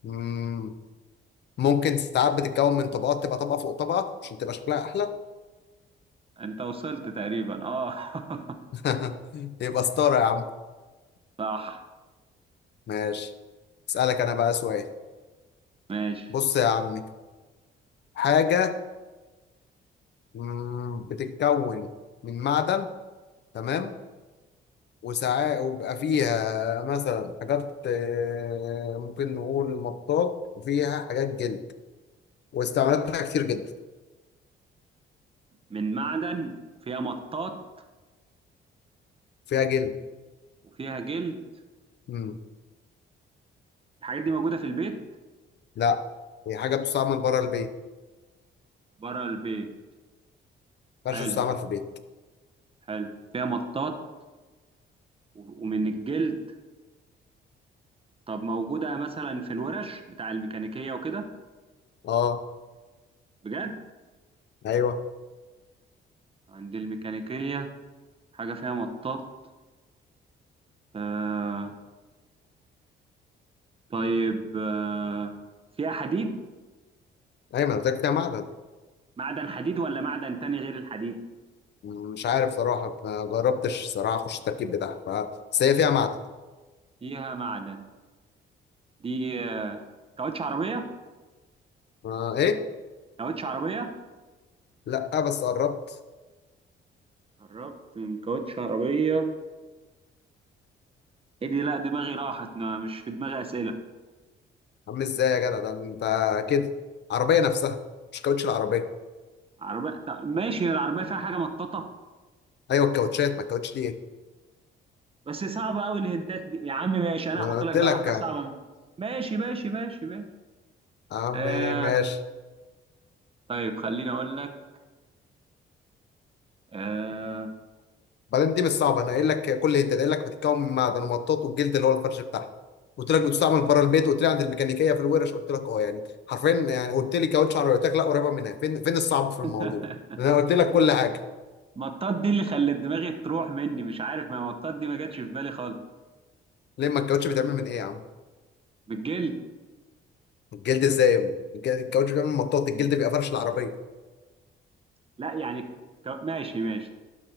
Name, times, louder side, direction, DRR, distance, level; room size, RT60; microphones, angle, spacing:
voice 1, 0.0-0.7 1.6-5.1 8.8-10.5 12.9-13.3 13.9-14.9 16.3-17.0 18.2-18.8 20.3-21.9 22.2-22.9 23.5-23.9 25.0-30.3 30.6-31.6 32.5-33.6 39.5-39.9 42.1-42.4 45.8-46.0 46.5-47.7 51.0-51.9 62.0-62.4 64.6-65.0 77.5-78.5 81.8-86.2 92.0-92.6 94.9-95.8 104.9-106.7 107.1-107.8 108.1-108.9 112.7-114.0 117.4-118.2 121.1-122.2 128.3-132.5 133.0-136.0 136.3-139.8 140.2-141.2 146.8-148.0 150.5-153.7, left 7 dB, 60° left, 11 dB, 0.7 m, -25 dB
voice 2, 6.4-8.4 11.4-11.8 15.9-16.3 35.7-36.5 36.9-37.6 40.8-41.4 44.0-44.9 49.0-49.7 51.1-51.4 52.9-54.0 55.3-56.4 58.3-61.2 63.4-63.8 66.5-67.7 68.3-69.2 70.9-71.7 73.9-75.3 75.8-76.3 79.2-81.2 87.0-87.8 89.0-89.8 90.2-90.8 93.2-93.9 97.5-99.3 101.4-103.7 109.6-111.8 115.3-118.5 119.0-120.3 121.3-121.9 123.5-124.5 126.7-127.5 139.4-140.2 141.8-145.8 148.9-149.3 155.2-155.6 156.0-156.9, right 4 dB, 30° right, 6 dB, 1.0 m, -30 dB
12.0 x 4.1 x 4.5 m, 1.2 s
cardioid pair, 90°, 20 cm